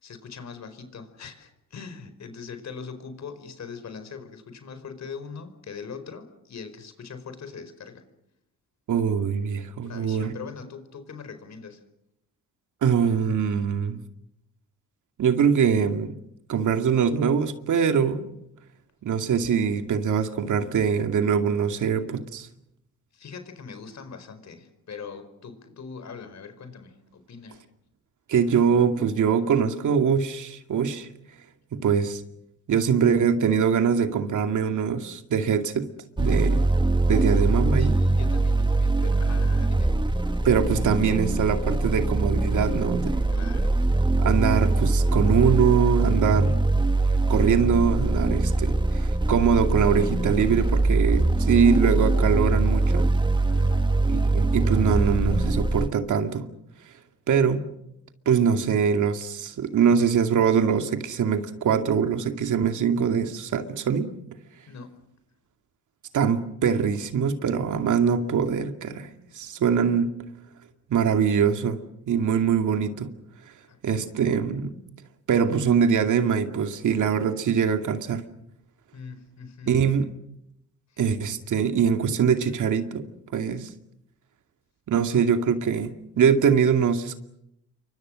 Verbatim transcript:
se escucha más bajito. Entonces ahorita los ocupo y está desbalanceado porque escucho más fuerte de uno que del otro y el que se escucha fuerte se descarga. Uy, viejo, Una visión. Pero uy. bueno, ¿tú, tú qué me recomiendas? Mm, yo creo que comprarte unos nuevos, pero no sé si pensabas comprarte de nuevo unos AirPods. Fíjate que me gustan bastante, pero tú, tú háblame, a ver, cuéntame, opina. Que yo, pues yo conozco, ush, ush, y pues yo siempre he tenido ganas de comprarme unos de headset de, de diadema, vaya. Sí, yo también, yo también, pero, ajá, ajá, dime. Pero pues también está la parte de comodidad, ¿no? De Claro. andar pues con uno, andar corriendo, andar este cómodo con la orejita libre porque sí, luego acaloran mucho y, y, pues no, no, no se soporta tanto. Pero pues no sé, los, no sé si has probado los X M cuatro o los X M cinco de Sa- Sony. No, Están perrísimos, pero a más no poder, caray. Suenan maravilloso y muy, muy bonito. Este, pero pues son de diadema y pues sí, la verdad sí llega a cansar. mm, ujú. Y este, y en cuestión de Chicharito, pues no sé, yo creo que yo he tenido unos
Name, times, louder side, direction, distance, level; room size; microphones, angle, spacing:
voice 1, 0.0-8.0 9.8-11.8 23.1-27.6 37.8-40.2 43.3-43.8 53.5-54.0 64.7-65.1 73.7-74.1 78.9-79.8 80.9-81.0, left 5 dB, 55° left, 4.8 m, -41 dB
voice 2, 8.9-10.3 12.8-14.0 15.2-16.2 16.5-18.3 19.0-22.5 28.3-31.1 31.7-32.2 32.7-35.9 36.2-36.6 37.1-38.0 40.4-43.2 44.2-46.6 47.3-53.1 54.1-56.5 57.3-57.7 58.3-64.1 66.1-70.2 70.9-71.8 72.1-73.1 73.8-74.8 75.3-78.3 79.6-80.1 81.0-83.7 84.9-87.2, right 7 dB, 65° right, 2.4 m, -23 dB
sound 1, 36.2-55.9, right 2 dB, 15° right, 1.6 m, -22 dB
29.5 x 24.5 x 6.4 m
cardioid pair, 90°, 32 cm